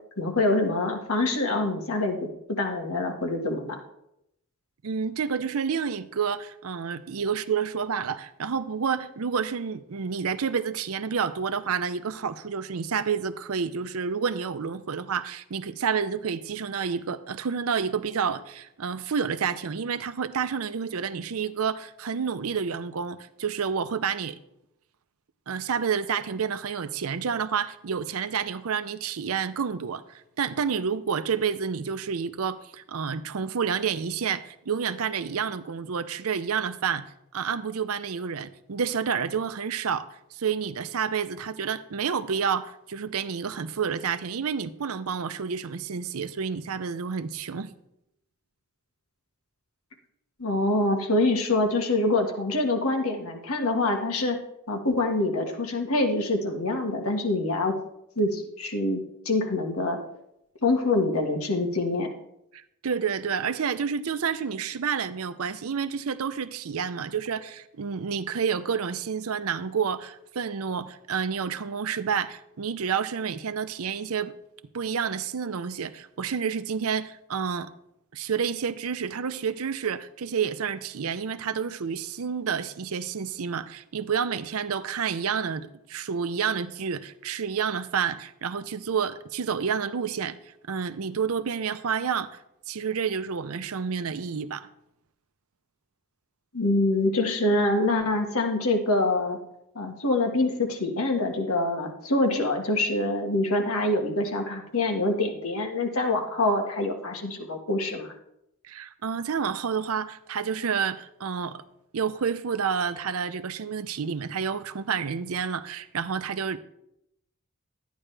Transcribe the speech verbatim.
可能会有什么方式，然后你下辈子不当人类了，或者怎么办？嗯，这个就是另一个嗯一个书的说法了。然后不过如果是嗯你在这辈子体验的比较多的话呢，一个好处就是你下辈子可以就是如果你有轮回的话，你可以下辈子就可以寄生到一个呃托生到一个比较嗯、呃富有的家庭，因为他会大圣灵就会觉得你是一个很努力的员工，就是我会把你。嗯、呃下辈子的家庭变得很有钱，这样的话，有钱的家庭会让你体验更多。但但你如果这辈子你就是一个，呃，重复两点一线，永远干着一样的工作，吃着一样的饭，啊，按部就班的一个人，你的小点儿就会很少，所以你的下辈子他觉得没有必要，就是给你一个很富有的家庭，因为你不能帮我收集什么信息，所以你下辈子就会很穷。哦，所以说就是如果从这个观点来看的话，它是啊、呃不管你的出生配置是怎么样的，但是你也要自己去尽可能的丰富你的人生经验。对对对，而且就是就算是你失败了也没有关系，因为这些都是体验嘛，就是嗯，你可以有各种心酸、难过、愤怒，嗯、你有成功、失败，你只要是每天都体验一些不一样的新的东西，我甚至是今天嗯。学了一些知识，他说学知识这些也算是体验，因为它都是属于新的一些信息嘛。你不要每天都看一样的书、一样的剧、吃一样的饭，然后去做去走一样的路线。嗯，你多多变变花样，其实这就是我们生命的意义吧。嗯，就是那像这个呃做了濒死体验的这个作者，就是你说他有一个小卡片，有点点，那再往后他有发生什么故事吗？嗯、呃再往后的话，他就是嗯、呃又恢复到了他的这个生命体里面，他又重返人间了，然后他就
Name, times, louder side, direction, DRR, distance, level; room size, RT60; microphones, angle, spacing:
voice 1, 0.2-2.2 2.5-3.8 50.4-54.4 54.7-57.7 58.1-59.0 59.2-60.0 60.6-62.1 96.5-99.4 99.7-108.1, left 2 dB, 75° left, 3 dB, 1.7 m, -25 dB
voice 2, 4.8-24.4 25.5-47.7 62.5-74.3 74.7-77.7 78.1-92.4 92.7-94.7 108.6-111.6 111.9-116.6, right 6 dB, 70° right, 13 dB, 0.6 m, -29 dB
12.0 x 10.0 x 3.3 m, 0.81 s
head